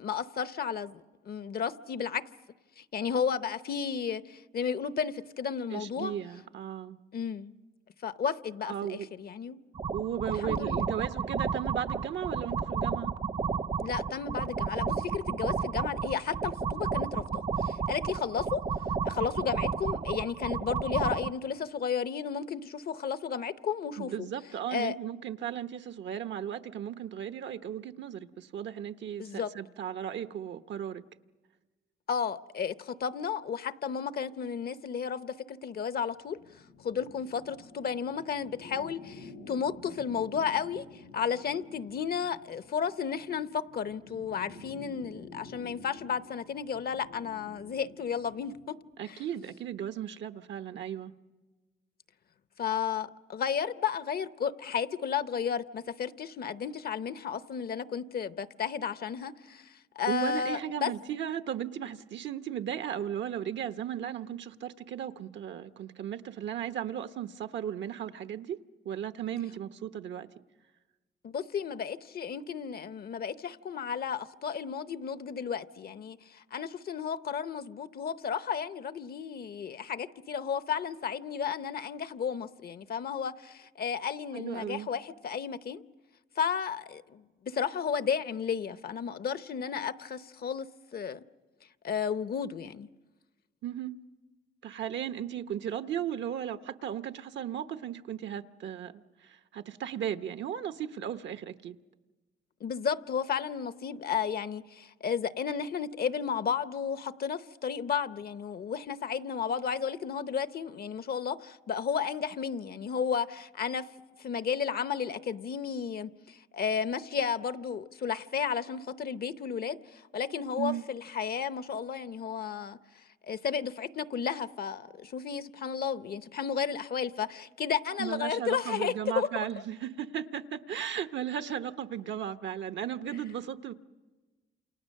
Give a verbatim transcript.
ما أثّرش على م دراستي بالعكس، يعني هو بقى في زي ما بيقولوا benefits كده من الموضوع. تشجيع، آه. إمم، فوافقت بقى في آه، و الآخر يعني وب والحمد لله. والجواز وكده تم بعد الجامعة والّا وأنتم في الجامعة؟ لأ تم بعد الجامعة، لأ بُصّي فكرة الجواز في الجامعة دي هي حتى الخطوبة كانت رافضاها، قالت لي: "خلّصوا، خلّصوا جامعتكم." يعني كانت برضه ليها رأي إن أنتم لسه صغيرين وممكن تشوفوا خلّصوا جامعتكم وشوفوا. بالضبط آه، إن أنتِ آآ ممكن فعلًا أنتِ لسه صغيرة مع الوقت كان ممكن تغيّري رأيِك أو وجهة نظرِك، بس واضح إن أنتِ ث بالضبط. ثابتة على رأيِك وقرارِك. آه، آآ اتخطبنا وحتى ماما كانت من الناس اللي هي رافضة فكرة الجواز على طول، خدوا لكم فترة خطوبة، يعني ماما كانت بتحاول تمُط في الموضوع أوي علشان تدّينا فرص إن إحنا نفكّر، أنتم عارفين إن ال عشان ما ينفعش بعد سنتين آجي أقول لها لأ أنا زهقت ويالّا بينا. أكيد، أكيد الجواز مش لعبة فعلًا، أيوه. فغيّرت بقى غيّر ك حياتي كلّها اتغيّرت، ما سافرتش، ما قدّمتش على المنحة أصلًا اللي أنا كنت باجتهد عشانها، ولا أي آآ حاجة بس عملتيها؟ طَب أنتِ ما حسيتيش إن أنتِ متضايقة أو اللي هو لو رجع الزمن لأ أنا ما كنتش اخترت كده وكنت كنت كمّلت في اللي أنا عايزة أعمله أصلًا السفر والمنحة والحاجات دي، والّا تمام أنتِ مبسوطة دلوقتي؟ بُصّي، ما بقيتش يمكن ما بقيتش أحكُم على أخطاء الماضي بنضج دلوقتي، يعني أنا شُفت إن هو قرار مضبوط، وهو بصراحة يعني الراجل ليه حاجات كتيرة، هو فعلًا ساعدني بقى إن أنا أنجح جوّه مصر، يعني فاهمة، هو آآ قال لي إن حلو أوي. النجاح واحد في أي مكان، ف بصراحة هو داعم ليّا، فأنا ما أقدرش إن أنا أبخس خالص آآ وجوده يعني. اهم. فحاليًا أنتِ كنتِ راضية واللي هو لو حتى وما كانش حصل الموقف أنتِ كنتِ هت هتفتحي باب يعني، هو نصيب في الأول وفي الآخر أكيد. بالضبط، هو فعلًا النصيب آآ يعني آآ زقّنا إن إحنا نتقابل مع بعض وحطّنا في طريق بعض يعني، وإحنا ساعدنا مع بعض، وعايزة أقول لِك إن هو دلوقتي يعني ما شاء الله بقى هو أنجح منّي، يعني هو أنا ف في مجال العمل الأكاديمي آآ ماشية برضه سُلحفاة علشان خاطر البيت والولاد، ولكن هو في إمم. الحياة ما شاء الله يعني هو آآ سابق دفعتنا كلّها، فشوفي سبحان الله يعني سبحان مغيّر الأحوال، فكده أنا اللي ما لهاش غيّرت له علاقة حياته. بالجامعة فعلًا، ما لهاش علاقة بالجامعة فعلًا، أنا بجد اتبسطت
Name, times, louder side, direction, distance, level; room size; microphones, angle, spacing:
voice 1, 0.0-2.3 2.8-6.1 7.1-7.5 8.0-9.6 10.4-10.8 13.8-18.6 19.0-24.3 24.7-25.0 29.2-29.5 32.1-36.4 36.8-40.8 41.1-48.7 49.1-49.2 52.6-60.9 71.2-85.8 86.4-91.2 91.8-92.9 102.6-113.9 114.2-122.8 123.3-129.5, left 7 dB, 50° left, 0.8 m, -33 dB
voice 2, 5.7-7.0 8.7-9.1 9.9-13.1 24.0-31.0 49.0-51.1 60.1-68.6 68.8-70.3 84.3-84.9 93.6-94.0 94.6-101.8 120.6-120.8 128.0-133.7, right 9 dB, 65° right, 1.0 m, -36 dB
sound 1, 9.7-21.3, right 6 dB, 30° right, 0.7 m, -32 dB
sound 2, 36.3-48.8, left 3 dB, 90° left, 3.0 m, -50 dB
28.5 x 28.0 x 6.5 m
cardioid pair, 90°, 20 cm